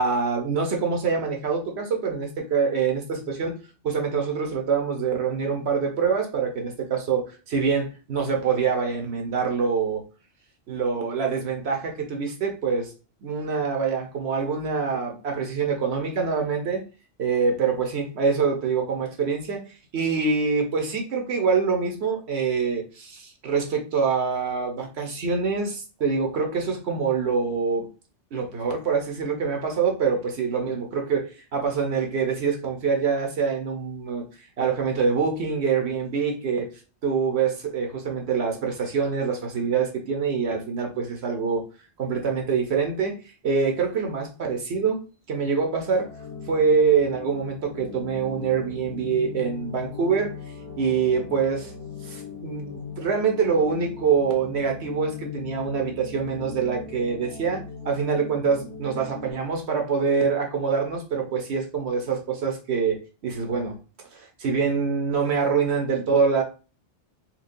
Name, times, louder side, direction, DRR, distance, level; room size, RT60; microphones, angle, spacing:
voice 1, 0.0-3.5 3.8-10.0 10.7-12.9 13.2-16.8 17.2-19.6 19.9-27.9 28.3-31.3 31.5-34.2 34.6-36.7 37.0-41.6 42.0-43.2 43.4-45.0 45.3-46.1 46.5-50.3 50.8-51.7 52.0-63.0 63.2-63.8 64.1-66.4, right 5 dB, 65° right, 2 dB, 1.1 m, -25 dB
sound 1, 45.9-59.3, left 5 dB, 40° left, 1.1 m, -39 dB
4.3 x 2.3 x 2.6 m, 0.33 s
omnidirectional pair, 1.2 m